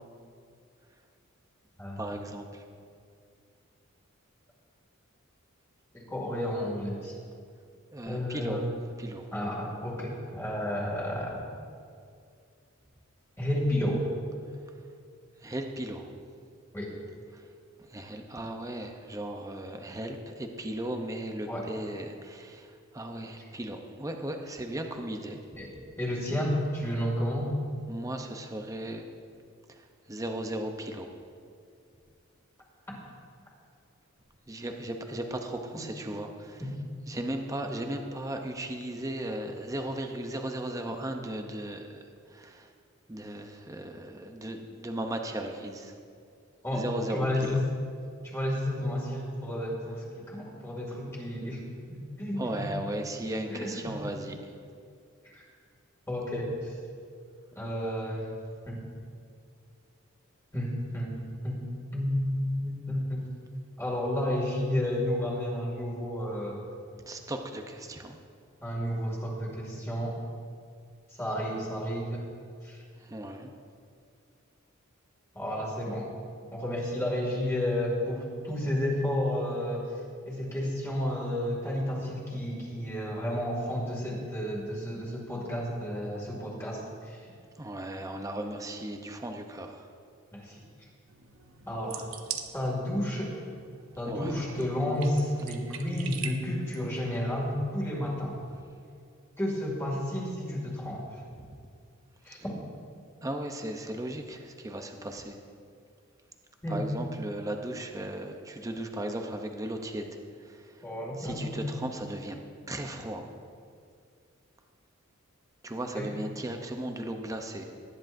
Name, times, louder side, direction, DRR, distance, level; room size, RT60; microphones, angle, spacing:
voice 1, 2.0-2.5 7.9-8.6 9.0-9.2 15.4-16.1 17.9-22.6 22.9-25.4 27.9-29.1 30.1-31.1 34.5-36.6 37.1-42.0 42.3-42.7 43.1-45.9 46.7-47.2 52.4-54.4 67.1-68.2 73.1-73.5 87.6-89.8 94.1-94.4 101.5-101.6 103.2-105.4 106.7-110.1 111.2-112.4 112.7-113.3 115.6-117.7, right 1 dB, 15° right, 4 dB, 0.7 m, -36 dB
voice 2, 5.9-7.1 8.0-8.7 9.3-11.4 13.4-14.1 16.7-16.9 21.5-21.7 25.6-27.5 36.6-36.8 46.6-47.6 48.2-51.6 51.9-52.7 53.5-54.0 55.3-55.4 56.1-56.7 57.6-58.2 58.7-58.8 60.5-61.6 61.9-63.2 63.8-66.6 68.6-70.1 71.2-72.2 72.6-72.8 75.3-76.1 76.5-79.9 80.3-87.2 90.3-90.6 91.7-92.1 92.5-93.4 94.0-98.3 99.4-101.0 102.2-102.4 106.6-106.8 110.8-111.7 115.9-116.1, left 1 dB, 10° left, -4 dB, 2.3 m, -31 dB
sound 1, 91.1-98.6, right 8 dB, 75° right, 0.8 m, -44 dB
18.5 x 10.0 x 2.6 m, 2.3 s
head